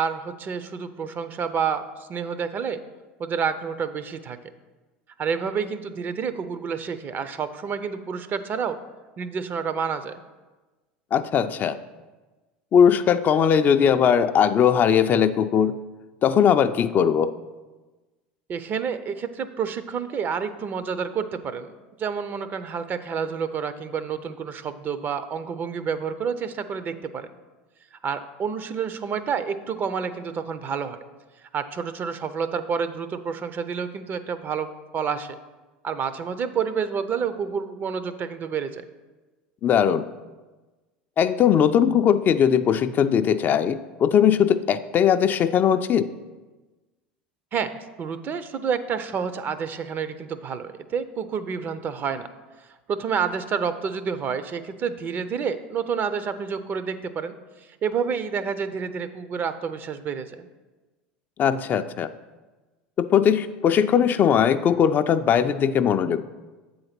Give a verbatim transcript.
আর হচ্ছে শুধু প্রশংসা বা স্নেহ দেখালে ওদের আগ্রহটা বেশি থাকে। আর এভাবেই কিন্তু ধীরে ধীরে কুকুরগুলো শেখে, আর সবসময় কিন্তু পুরস্কার ছাড়াও নির্দেশনাটা মানা যায়। আচ্ছা, আচ্ছা। পুরস্কার কমালে যদি আবার আগ্রহ হারিয়ে ফেলে কুকুর, তখন আবার কি করব? এখানে এক্ষেত্রে প্রশিক্ষণকে আরেকটু মজাদার করতে পারেন। যেমন মনে করেন হালকা খেলাধুলো করা কিংবা নতুন কোনো শব্দ বা অঙ্গভঙ্গি ব্যবহার করেও চেষ্টা করে দেখতে পারেন। আর অনুশীলনের সময়টা একটু কমালে কিন্তু তখন ভালো হয়। আর ছোট ছোট সফলতার পরে দ্রুত প্রশংসা দিলেও কিন্তু একটা ভালো ফল আসে। আর মাঝে মাঝে পরিবেশ বদলালেও কুকুর মনোযোগটা কিন্তু বেড়ে যায়। দারুণ! একদম নতুন কুকুরকে যদি প্রশিক্ষণ দিতে চাই, প্রথম এ শুধু একটাই আদেশ শেখানো উচিত? হ্যাঁ, শুরুতে শুধু একটা সহজ আদেশ শেখানো এটা কিন্তু ভালো। এতে কুকুর বিভ্রান্ত হয় না। প্রথমে আদেশটা রপ্ত যদি হয়, সেক্ষেত্রে ধীরে ধীরে নতুন আদেশ আপনি যোগ করে দেখতে পারেন। এভাবেই দেখা যায় ধীরে ধীরে কুকুরের আত্মবিশ্বাস বেড়ে যায়। আচ্ছা, আচ্ছা। তো প্রতি প্রশিক্ষণের সময় কুকুর হঠাৎ বাইরের দিকে মনোযোগ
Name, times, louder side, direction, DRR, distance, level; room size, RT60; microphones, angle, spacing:
voice 1, 0.0-2.8 3.2-4.4 5.2-8.8 9.2-10.2 18.5-27.3 27.9-31.0 31.5-35.4 35.8-38.8 47.5-52.3 52.9-57.3 57.8-60.5, right 6 dB, 40° right, 12 dB, 0.5 m, -29 dB
voice 2, 11.1-11.8 12.7-15.7 16.2-17.3 39.6-40.1 41.2-46.1 61.4-62.1 63.0-66.2, left 8 dB, 35° left, 10 dB, 0.3 m, -19 dB
7.8 x 3.9 x 5.8 m, 1.2 s
hypercardioid pair, 85°, 5 cm